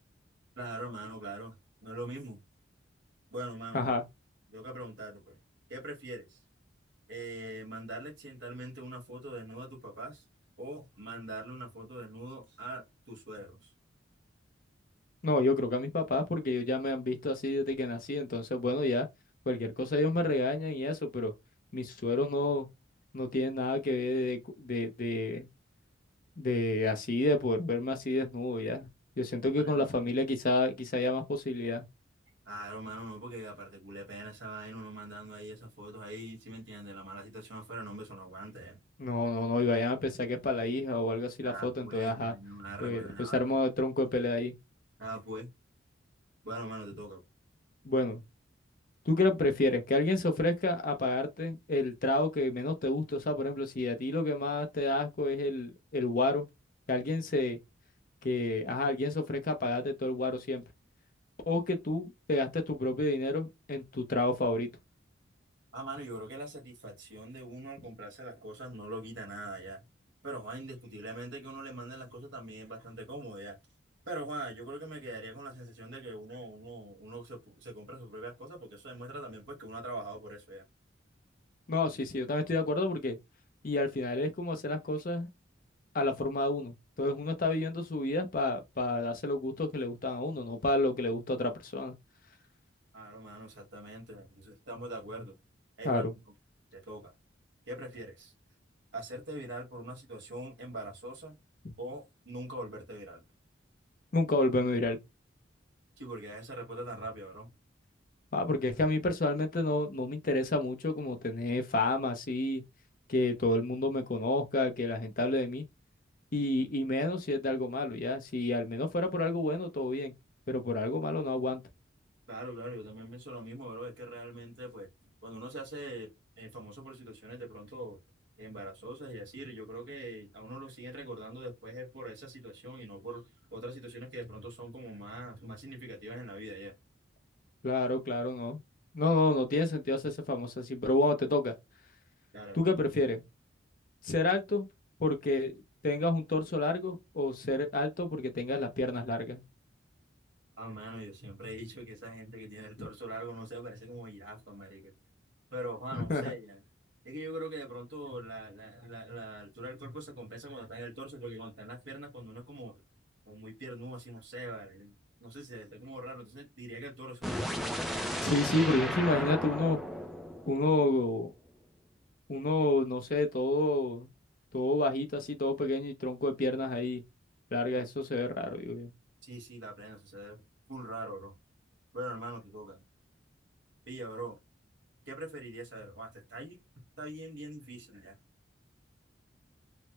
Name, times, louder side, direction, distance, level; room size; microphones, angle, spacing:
voice 1, 0.5-1.6 1.8-2.4 3.3-3.9 4.5-5.4 5.7-6.4 7.1-10.2 10.6-13.7 29.4-30.1 32.4-38.8 41.4-43.4 45.0-45.5 46.4-47.2 65.7-69.8 70.2-73.6 74.1-80.6 92.9-95.4 95.8-96.1 96.7-97.1 97.7-98.3 98.9-101.3 101.8-103.2 106.0-107.5 122.3-124.9 125.2-128.0 128.4-133.2 133.5-136.7 142.3-142.7 150.6-154.9 155.5-156.6 157.0-162.8 163.3-164.9 165.2-167.4 179.2-180.4 180.7-181.3 181.9-182.8 183.9-184.4 185.1-186.6 187.0-188.1, right 1 dB, 70° right, 1.5 m, -43 dB
voice 2, 15.2-19.1 19.5-21.3 21.7-22.7 23.1-25.5 26.4-28.9 29.2-31.8 39.0-42.3 42.8-44.5 47.8-48.2 49.1-56.5 56.9-57.6 58.2-60.6 61.5-64.7 81.7-83.2 83.6-85.3 85.9-86.7 87.0-91.9 95.8-96.1 104.1-105.0 108.3-112.6 113.1-115.7 116.3-120.1 120.5-121.6 137.6-138.6 138.9-141.5 142.5-143.2 144.0-144.7 145.0-145.5 145.8-149.4 152.8-152.9 155.9-156.3 168.2-169.8 170.5-171.3 172.3-174.1 174.5-177.0 177.5-178.9, left 2 dB, 45° left, 0.6 m, -30 dB
sound 1, 167.2-171.2, equal, ahead, 0.4 m, -35 dB
3.2 x 2.1 x 3.0 m
head